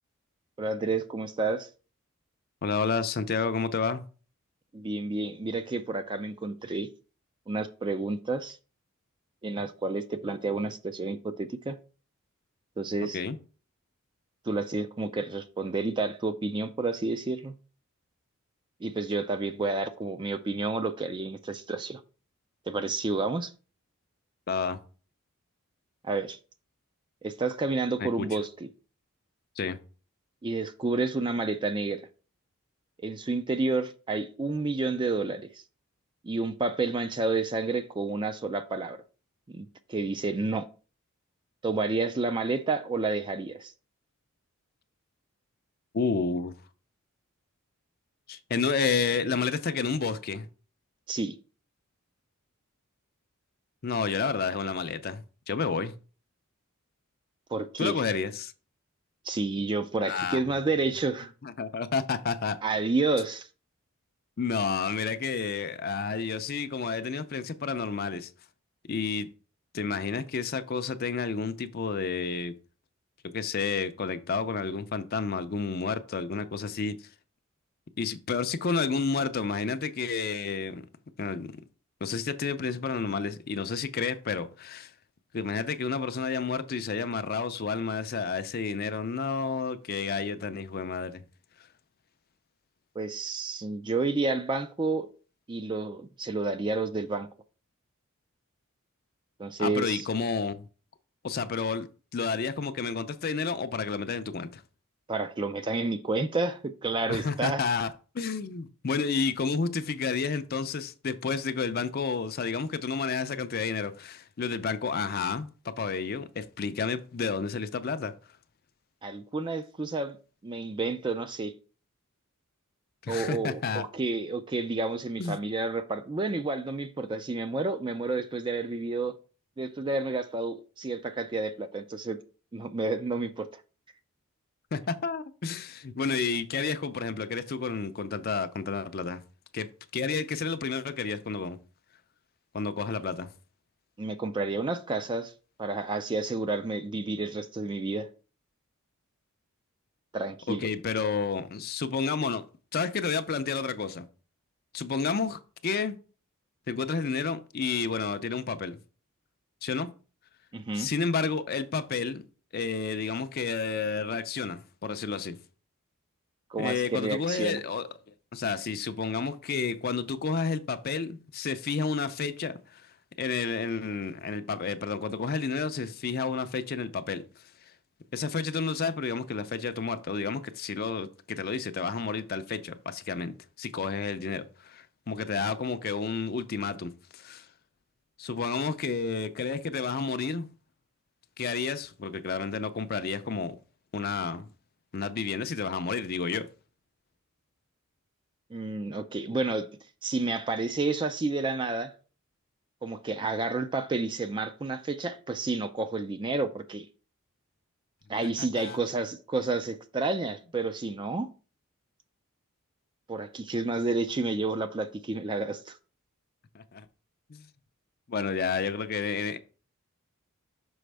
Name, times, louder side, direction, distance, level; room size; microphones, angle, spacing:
voice 1, 0.6-1.7 4.7-6.9 7.5-8.6 9.4-11.8 12.8-13.2 14.5-17.6 18.8-22.0 22.7-23.5 26.0-26.4 27.2-28.5 30.4-32.0 33.0-35.5 36.2-39.0 39.5-40.7 41.6-43.7 51.1-51.4 57.5-58.0 59.2-61.3 62.6-63.5 93.0-95.1 95.5-97.3 99.4-100.1 105.1-107.6 119.0-120.2 120.4-121.5 123.1-129.1 129.6-132.2 132.5-133.5 144.0-145.3 145.6-148.1 150.1-150.7 160.5-160.9 166.5-167.6 198.5-199.7 200.0-201.9 202.8-206.9 208.1-211.3 213.1-215.8, right 3 dB, 20° right, 0.3 m, -30 dB
voice 2, 2.6-4.0 13.1-13.4 24.5-24.8 28.0-28.3 29.6-29.8 45.9-46.5 48.3-50.5 53.8-55.9 57.8-58.5 60.0-60.6 61.4-62.6 64.4-68.3 68.9-69.3 69.7-72.5 73.2-77.0 78.0-80.9 81.2-81.5 82.0-84.9 85.3-91.2 99.6-100.7 101.2-101.9 102.1-104.6 107.1-118.1 123.0-123.9 125.2-125.4 134.7-139.2 139.5-141.6 142.5-143.3 150.5-152.4 152.7-154.1 154.7-156.0 156.7-158.8 159.6-159.9 160.7-162.2 162.5-165.4 166.6-167.9 168.3-172.8 173.2-177.2 178.1-187.5 188.2-190.5 191.4-193.6 193.9-194.5 194.9-196.5 208.2-208.8 216.5-216.9 217.3-217.5 218.1-219.4, left 5 dB, 45° left, 0.5 m, -30 dB
6.2 x 4.9 x 3.3 m
head